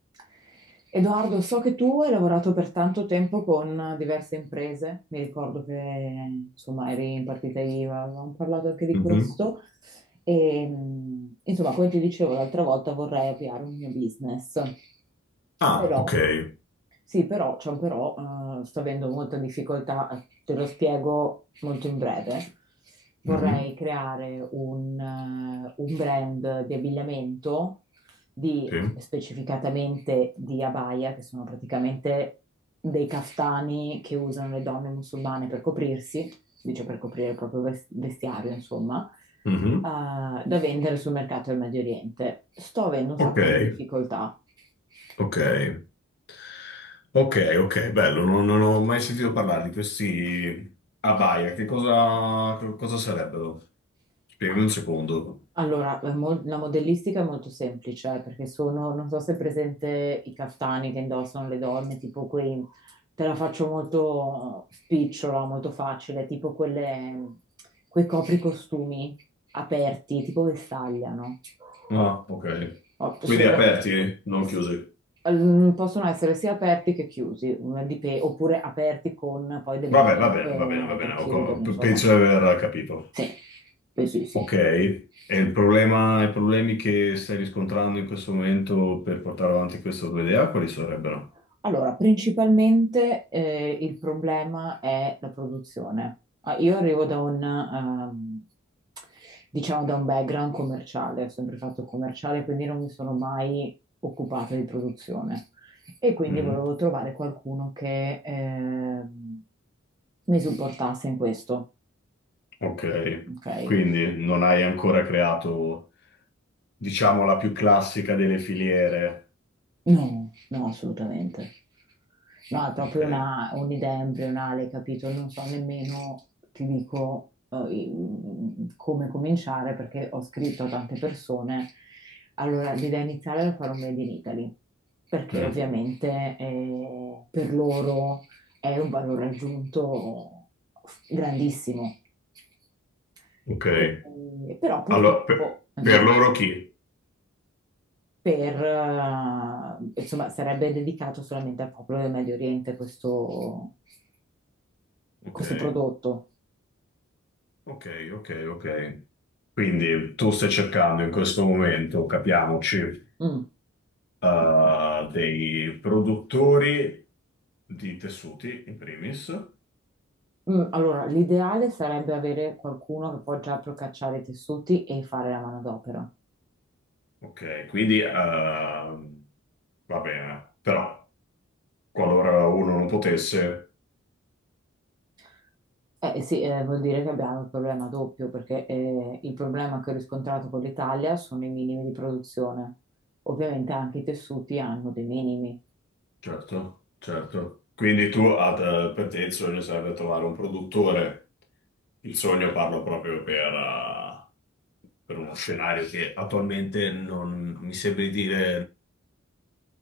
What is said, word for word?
Edoardo, so che tu hai lavorato per tanto tempo con diverse imprese, mi ricordo che insomma eri in partita I V A, avevamo parlato anche di Mhm. questo e mh, insomma come ti dicevo l'altra volta vorrei avviare un mio business, Ah, ok. però sì, però, c'è un però, eh, sto avendo molta difficoltà, eh, te lo spiego molto in breve. Mhm. Vorrei creare un, eh, un brand di abbigliamento, di, Sì. specificatamente di abaya, che sono praticamente dei caftani che usano le donne musulmane per coprirsi, dice per coprire il proprio ves- vestiario, insomma, Mhm. eh, da vendere sul mercato del Medio Oriente. Sto avendo un Ok, sacco di difficoltà. ok. Ok, ok, bello. Non, non ho mai sentito parlare di questi abaya. Che cosa, che cosa sarebbero? Spiegami un secondo. Allora, è mol- la modellistica è molto semplice, eh, perché sono, non so se è presente i caftani che indossano le donne, tipo quei, te la faccio molto spicciola, molto facile, tipo quelle, quei copricostumi aperti, tipo vestaglia, no? Ah, ok. Oh, Quindi solo- aperti, non chiusi. Mm, possono essere sia aperti che chiusi, mm, dip- oppure aperti con poi delle Vabbè, va maglie bene, va bene, va per, per bene. Ho chiuderli, co- insomma. penso di aver capito. Sì, sì, sì, Ok. sì. E il problema, i problemi che stai riscontrando in questo momento per portare avanti questa tua idea, quali sarebbero? Allora, principalmente eh, il problema è la produzione. Ah, io arrivo da un, ehm, diciamo, da un background commerciale, ho sempre fatto commerciale, quindi non mi sono mai occupata di produzione. E quindi Mhm. volevo trovare qualcuno che ehm, mi supportasse in questo. Ok, Ok? quindi non hai ancora creato, diciamo, la più classica delle filiere. No, no, assolutamente. No, è Ok, proprio una, un'idea embrionale, capito? Non so nemmeno, ti dico, eh, i- come cominciare perché ho scritto a tante persone. Allora, l'idea iniziale era fare un Made in Italy, perché Mm, ovviamente eh, per loro è un valore aggiunto grandissimo. ok. E- però Allora, per, purtroppo, per dimmi, loro chi? per, eh, insomma, sarebbe dedicato solamente al popolo del Medio Oriente questo, Ok, questo prodotto. ok, ok, ok. Quindi tu stai cercando in questo momento, capiamoci, Mm. eh, dei produttori di tessuti, in primis. Mm, allora, l'ideale sarebbe avere qualcuno che può già procacciare i tessuti e fare la manodopera. Ok, quindi eh, va bene, però qualora uno non potesse, Eh sì, eh, vuol dire che abbiamo il problema doppio, perché eh, il problema che ho riscontrato con l'Italia sono i minimi di produzione. Ovviamente anche i tessuti hanno dei minimi. certo, certo. Quindi tu, ad, eh, per te il sogno sarebbe trovare un produttore. Il sogno parlo proprio per, eh, per uno scenario che attualmente non mi sembri dire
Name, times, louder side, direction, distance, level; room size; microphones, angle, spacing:
voice 1, 0.9-9.6 9.8-10.0 10.3-14.9 15.8-16.1 17.1-20.2 20.5-22.5 23.2-27.7 28.4-32.3 32.8-36.3 36.6-39.2 39.8-44.3 44.9-45.1 54.5-54.6 55.6-64.6 64.9-67.4 67.9-69.1 69.5-71.9 73.0-73.8 75.2-82.0 83.1-83.6 84.0-84.5 91.6-96.1 96.4-98.4 99.2-103.7 104.0-105.7 106.0-109.4 110.3-111.6 113.3-113.7 119.9-121.6 122.3-126.2 126.5-127.2 127.5-134.5 135.1-140.4 140.8-141.9 143.8-145.5 145.8-146.1 148.2-153.7 155.3-156.2 163.2-163.5 170.5-176.1 185.2-185.3 186.0-192.7 193.3-195.5, right 1 dB, 20° right, 0.5 m, -27 dB
voice 2, 8.9-9.3 15.6-16.5 23.3-23.6 28.7-28.9 39.4-39.9 43.2-43.8 45.2-45.8 46.3-50.7 51.0-53.6 54.4-55.4 71.9-72.8 73.3-74.9 79.9-83.1 84.3-85.0 85.3-91.3 106.3-106.6 112.6-113.3 113.7-115.8 116.8-119.2 122.8-123.2 135.3-135.6 143.5-144.0 144.9-145.5 145.9-146.7 155.2-155.7 157.7-159.0 159.6-163.0 164.2-167.0 167.7-169.5 177.2-179.2 179.9-181.0 181.9-183.6 196.2-196.7 197.0-201.2 202.0-204.2 205.1-208.6, left 3 dB, 50° left, 0.7 m, -23 dB
3.0 x 2.9 x 2.5 m
head